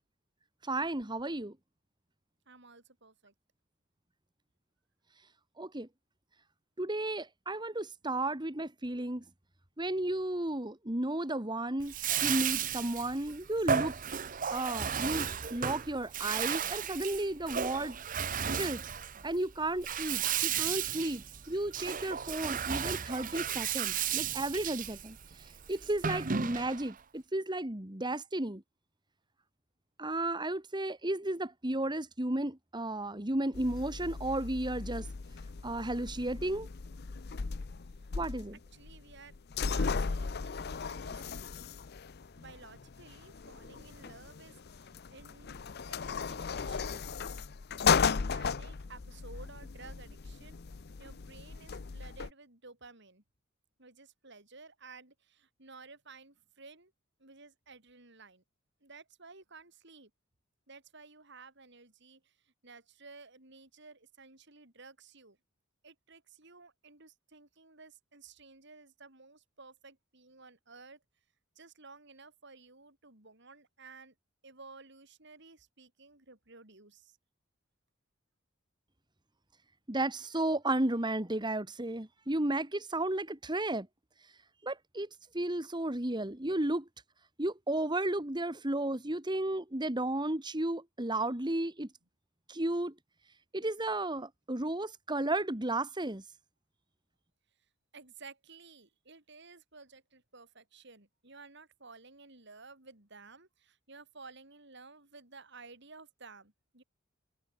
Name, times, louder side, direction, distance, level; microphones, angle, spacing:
voice 1, 0.6-1.6 5.6-5.9 6.8-9.2 9.8-11.9 12.2-14.0 14.5-18.0 18.5-18.8 19.2-25.2 25.7-28.6 30.0-35.1 35.6-36.7 38.2-38.6 79.9-83.9 84.6-85.1 85.3-86.9 87.4-91.9 92.5-92.9 93.5-96.2, right 1 dB, 20° right, 2.0 m, -33 dB
voice 2, 2.5-3.3 38.7-39.4 39.7-41.7 42.4-45.5 45.9-47.1 47.9-53.2 53.8-56.9 57.2-58.4 58.8-60.1 60.7-65.4 65.8-71.0 71.6-74.1 74.4-77.2 97.9-106.8, right 4 dB, 60° right, 6.0 m, -54 dB
Bathtub (filling or washing), 11.8-27.0, right 8 dB, 40° right, 0.9 m, -34 dB
sound 1, 33.5-52.3, left 5 dB, 55° left, 0.6 m, -36 dB
head